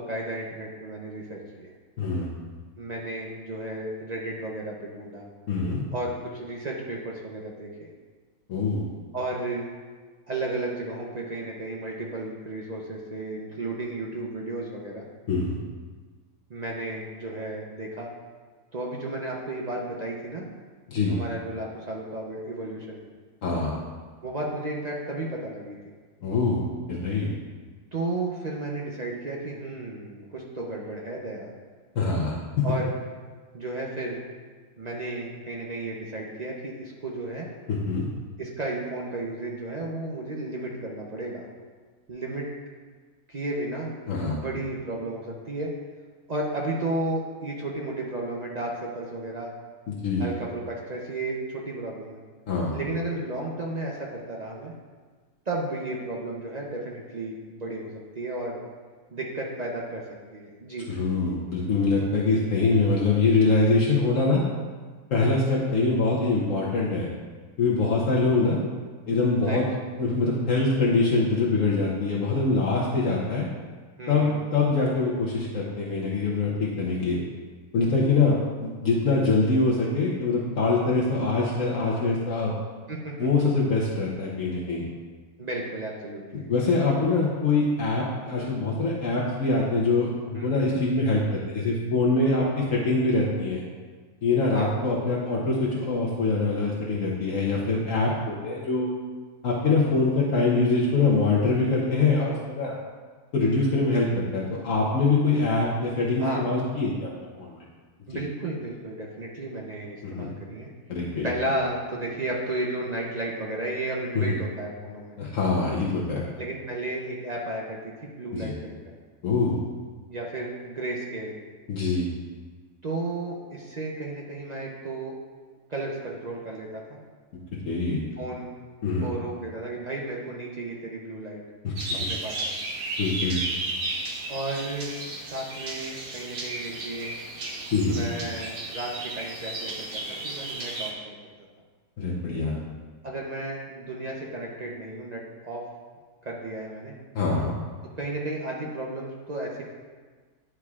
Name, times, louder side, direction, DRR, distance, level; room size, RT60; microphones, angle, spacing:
voice 1, 0.0-1.7 2.8-5.3 5.9-7.9 9.1-9.7 10.3-15.0 16.5-18.1 18.7-20.5 21.1-23.0 24.2-25.8 27.9-31.5 32.6-33.0 33.5-34.2 34.8-37.5 38.4-41.5 42.1-42.5 43.3-43.9 44.3-45.7 46.3-49.5 50.2-52.2 52.7-54.7 55.5-58.6 59.1-60.0 60.3-60.9 69.4-69.7 74.0-74.5 82.9-83.3 85.4-86.5 86.8-87.1 90.4-90.8 94.5-94.7 106.2-106.5 108.1-110.7 111.2-115.2 116.4-118.9 120.1-121.3 122.8-125.2 125.7-127.0 128.2-128.5 129.0-131.4 132.1-132.5 134.3-135.0 135.3-137.2 137.8-141.2 143.0-145.6 146.2-147.0 147.8-149.6, right 2 dB, 45° right, -3 dB, 0.5 m, -33 dB
voice 2, 2.0-2.3 5.5-5.8 8.5-8.8 15.3-15.6 20.9-21.2 23.4-23.8 26.2-26.6 26.9-27.3 31.9-32.6 37.7-38.1 44.1-44.4 49.9-50.3 52.5-52.7 60.9-64.4 65.1-67.1 67.6-68.6 69.1-69.6 70.0-73.5 74.1-77.2 77.7-82.5 83.2-84.8 86.5-93.6 94.2-98.9 99.4-102.7 103.3-107.6 108.1-108.2 110.0-110.3 110.9-111.3 114.1-114.4 115.2-116.3 118.3-118.5 119.2-119.6 121.7-122.1 127.7-128.0 128.8-129.1 131.6-131.7 133.0-133.4 137.7-138.1 142.0-142.6 147.1-147.5, left 3 dB, 65° left, -4 dB, 1.1 m, -24 dB
sound 1, 131.8-140.9, right 2 dB, 80° right, 1.5 m, -33 dB
9.7 x 4.6 x 2.4 m, 1.5 s
omnidirectional pair, 1.6 m